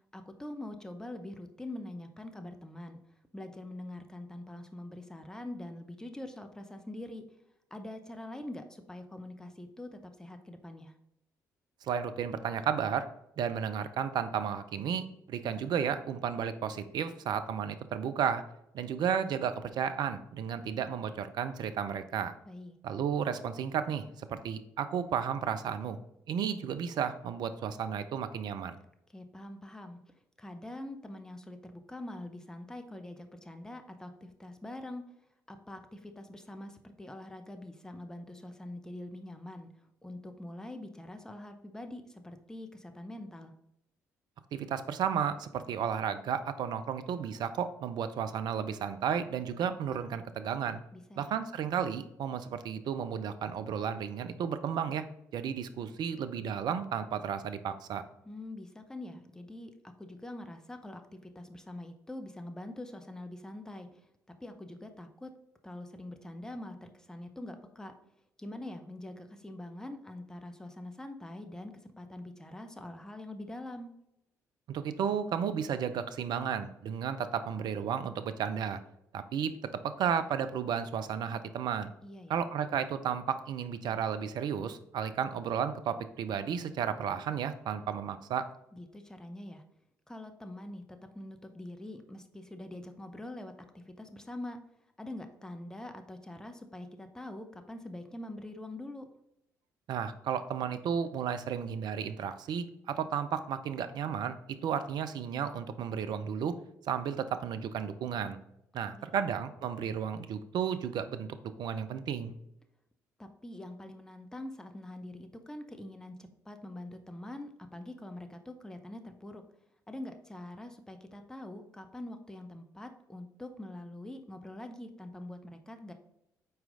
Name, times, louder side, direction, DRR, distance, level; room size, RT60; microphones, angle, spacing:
voice 1, 0.1-3.0 3.3-7.2 7.7-10.9 22.5-22.7 29.1-30.0 30.4-35.0 35.5-39.7 40.0-43.5 50.9-51.3 58.2-59.7 60.0-64.1 64.4-65.3 65.6-68.0 68.4-73.9 82.0-82.3 88.7-89.6 90.1-94.6 95.0-99.1 109.0-109.2 113.2-119.4 119.9-125.9, left 1 dB, 5° left, 6 dB, 0.8 m, -44 dB
voice 2, 11.8-13.1 13.4-18.4 18.7-22.3 22.8-26.0 26.3-28.8 44.5-50.8 51.2-55.0 55.3-58.0 74.7-78.8 79.1-79.5 79.8-81.9 82.3-88.4 99.9-104.3 104.6-106.5 106.8-108.4 108.7-112.4, right 7 dB, 55° right, 11 dB, 0.5 m, -33 dB
5.5 x 4.5 x 3.8 m, 0.83 s
hypercardioid pair, 50°, 8 cm